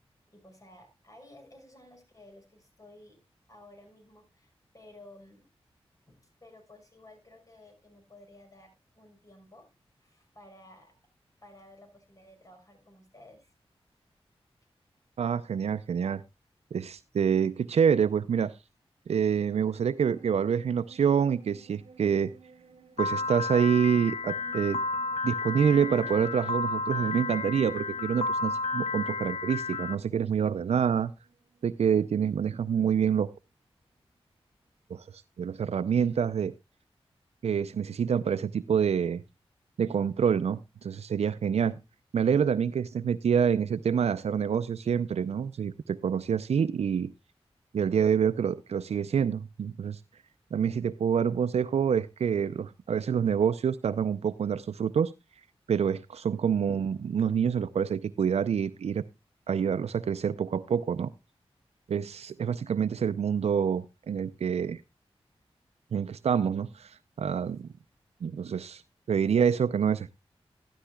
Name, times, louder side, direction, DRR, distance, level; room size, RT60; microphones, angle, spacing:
voice 1, 0.3-3.2 3.5-5.5 6.1-9.7 10.0-10.9 11.4-13.5 62.4-62.6 67.4-67.7, left 1 dB, 30° left, 5 dB, 6.0 m, -54 dB
voice 2, 15.2-16.2 16.7-18.5 19.1-22.3 23.0-24.8 25.2-31.1 31.6-33.3 34.9-35.0 35.4-36.5 37.4-39.2 39.8-41.8 42.1-47.1 47.7-50.0 50.5-55.1 55.7-59.0 59.5-61.1 61.9-64.8 65.9-67.7 68.2-68.8 69.1-70.1, right 7 dB, 85° right, 12 dB, 0.5 m, -27 dB
sound 1, 20.1-32.0 32.4-32.5, right 5 dB, 65° right, 1.2 m, -55 dB
Piano, 23.0-30.0, left 3 dB, 75° left, 0.6 m, -32 dB
13.0 x 12.5 x 2.3 m, 0.24 s
cardioid pair, 45°, 11 cm